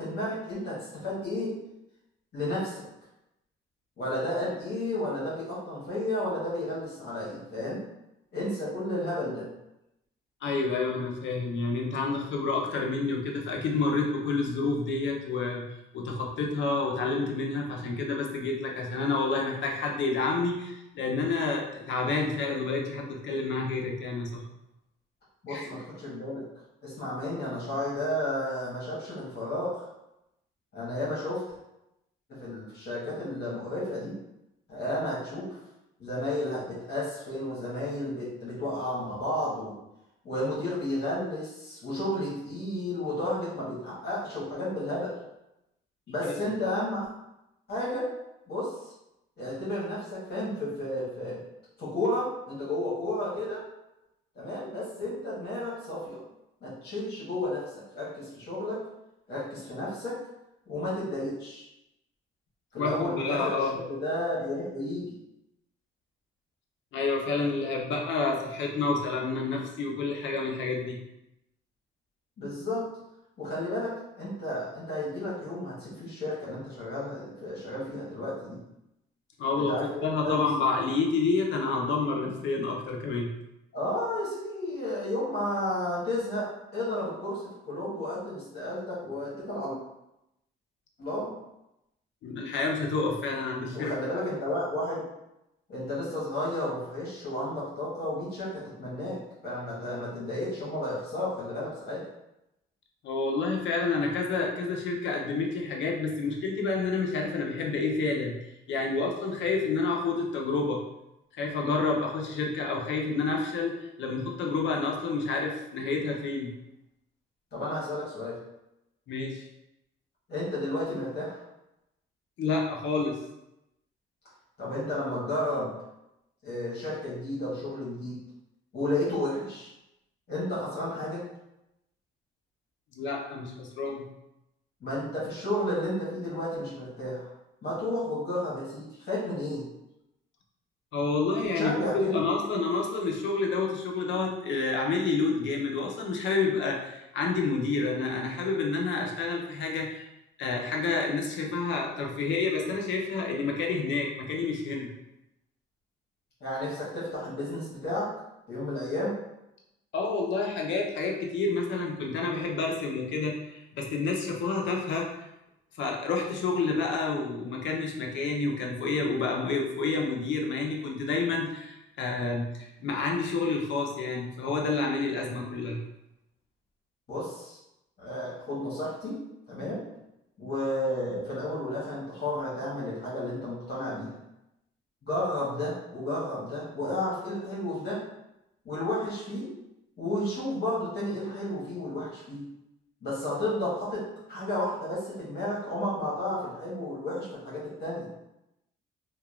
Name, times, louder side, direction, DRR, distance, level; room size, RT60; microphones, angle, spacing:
voice 1, 0.0-1.5 2.3-2.8 4.0-7.8 8.3-9.4 25.4-26.4 26.8-29.8 30.7-31.4 32.3-34.1 34.7-35.6 36.0-39.8 40.2-45.1 46.1-47.1 47.7-48.1 48.5-48.9 49.4-51.4 51.8-53.6 54.3-56.2 56.6-58.8 59.3-60.2 60.7-61.6 62.7-65.1 72.4-72.9 73.4-78.6 79.6-80.4 83.7-89.8 91.0-91.3 93.7-95.0 95.7-102.0 117.5-118.4 120.3-121.4 124.6-125.7 126.4-128.2 128.7-129.7 130.3-131.2 134.8-137.3 137.6-139.6 141.5-142.2 156.4-158.1 158.5-159.2 177.1-177.6 178.0-179.2 179.5-179.8 180.4-184.2 185.1-188.0 188.6-189.5 190.0-192.4 193.0-198.1, left 1 dB, 55° left, -7 dB, 1.1 m, -32 dB
voice 2, 10.4-15.7 15.9-24.4 25.5-25.7 46.2-46.5 62.8-63.8 66.9-71.0 79.4-83.3 92.2-93.9 103.0-108.4 108.7-110.8 111.4-116.5 119.1-119.5 122.4-123.2 132.9-134.1 140.9-150.1 150.4-154.9 159.9-165.1 165.8-175.8, left 4 dB, 70° left, 1 dB, 0.6 m, -29 dB
2.8 x 2.3 x 2.3 m, 0.87 s
cardioid pair, 90°, 20 cm